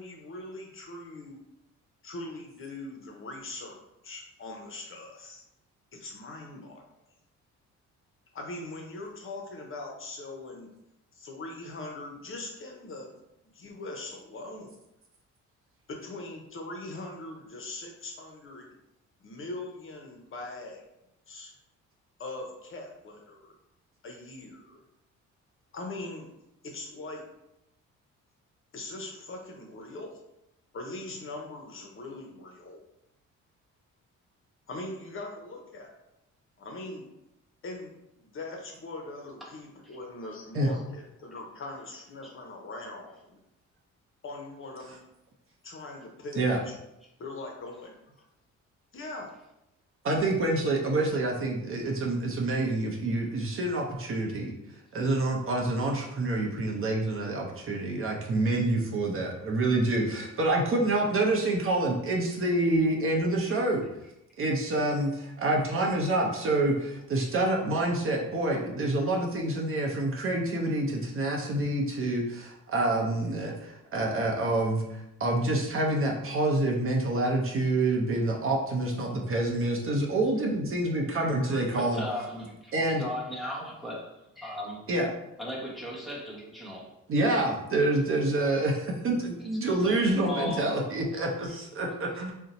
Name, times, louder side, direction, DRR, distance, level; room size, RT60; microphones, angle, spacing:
voice 1, 0.0-1.4 2.0-5.4 5.9-6.8 8.3-10.7 11.1-13.1 13.5-14.7 15.9-18.7 19.2-20.8 21.3-21.5 22.2-23.6 24.0-24.8 25.7-26.3 26.6-27.2 28.7-30.2 30.7-32.8 34.7-35.9 36.6-37.1 37.6-43.4 44.2-45.0 45.6-46.8 47.2-48.1 48.9-49.3, left 2 dB, 45° left, 1 dB, 0.6 m, -41 dB
voice 2, 39.4-40.3 40.6-40.8 41.2-41.6 42.2-42.3 63.5-63.6 81.1-84.9 85.4-86.9 89.4-90.7 91.1-91.6 92.1-92.2, left 1 dB, ahead, -4 dB, 0.9 m, -39 dB
voice 3, 50.0-54.5 54.9-63.8 64.4-82.0 82.7-83.0 84.9-85.1 87.1-92.3, right 2 dB, 45° right, 0 dB, 0.6 m, -27 dB
2.6 x 2.1 x 3.9 m, 0.85 s
cardioid pair, 90°, 30 cm